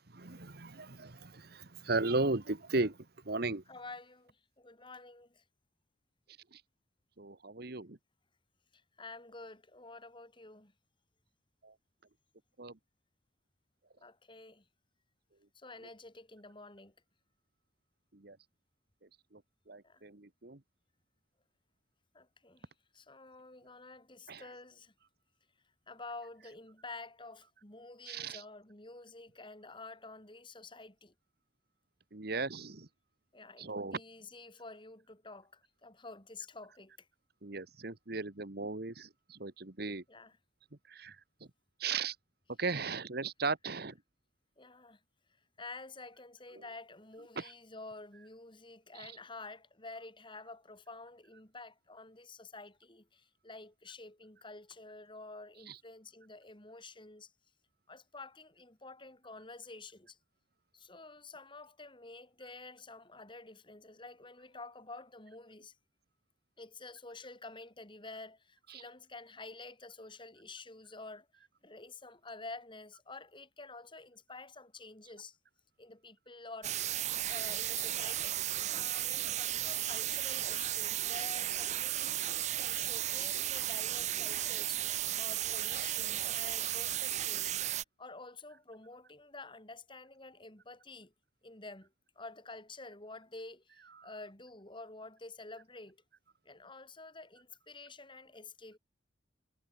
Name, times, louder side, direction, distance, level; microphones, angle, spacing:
voice 1, 0.2-3.6 6.5-6.6 7.2-8.0 11.6-11.7 12.6-12.8 18.1-18.4 19.3-19.4 19.7-20.6 24.3-24.5 28.1-28.4 32.1-32.9 33.6-34.0 37.4-40.0 40.9-41.5 41.8-42.2 42.6-44.0 46.5-46.6 47.3-47.5 48.9-49.1 55.7-55.8 68.7-68.8 94.0-94.1, right 3 dB, 60° right, 1.5 m, -36 dB
voice 2, 3.7-5.4 8.7-10.7 14.0-14.7 15.5-16.9 19.8-20.0 22.1-24.9 25.9-31.1 33.3-37.1 40.1-40.3 44.6-45.0 45.6-57.3 57.9-60.2 60.7-65.8 66.6-71.3 71.6-75.4 75.8-76.8 77.3-78.4 78.7-82.2 82.6-84.8 85.2-87.5 88.0-91.1 91.4-96.0 96.5-98.8, left 3 dB, 25° left, 5.3 m, -49 dB
sound 1, 76.6-87.8, right 13 dB, 40° right, 0.4 m, -34 dB
head